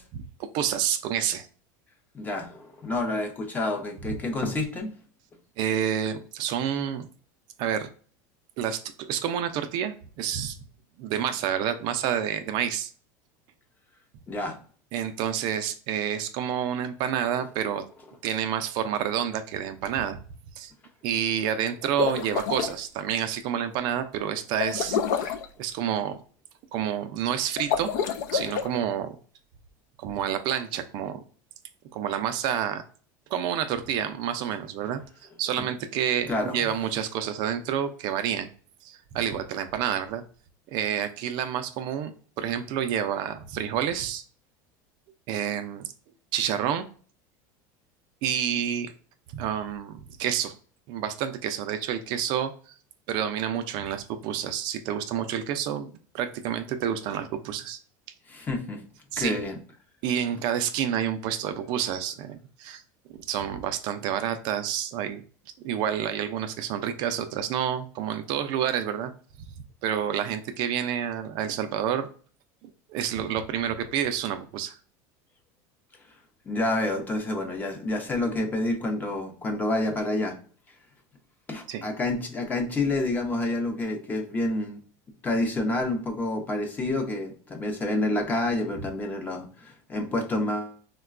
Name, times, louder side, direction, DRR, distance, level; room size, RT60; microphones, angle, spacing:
voice 1, 0.1-1.5 5.6-7.1 7.6-7.9 8.6-8.8 9.1-10.6 11.0-12.9 14.9-17.8 18.2-20.2 20.5-20.7 21.0-25.3 25.6-26.2 26.7-27.9 28.3-29.2 30.0-31.2 31.9-32.8 33.3-35.0 35.4-38.5 38.8-40.2 40.7-44.2 45.3-45.9 46.3-46.8 48.2-48.9 49.3-50.5 50.9-52.5 53.1-57.8 59.1-59.4 60.0-62.8 63.3-65.2 65.6-69.1 69.8-72.1 72.6-74.7 81.7-81.8, right 9 dB, 50° right, 9 dB, 0.4 m, -29 dB
voice 2, 2.1-4.9 14.3-14.6 35.6-35.7 36.3-36.6 58.3-58.8 59.2-59.6 76.5-80.4 81.5-84.8 85.2-90.7, left 2 dB, 15° left, 5 dB, 0.6 m, -28 dB
sound 1, 21.8-22.7 24.6-25.5 27.6-28.7, left 7 dB, 75° left, 0.4 m, -28 dB
3.8 x 2.2 x 2.3 m, 0.42 s
supercardioid pair, 145°, 10 cm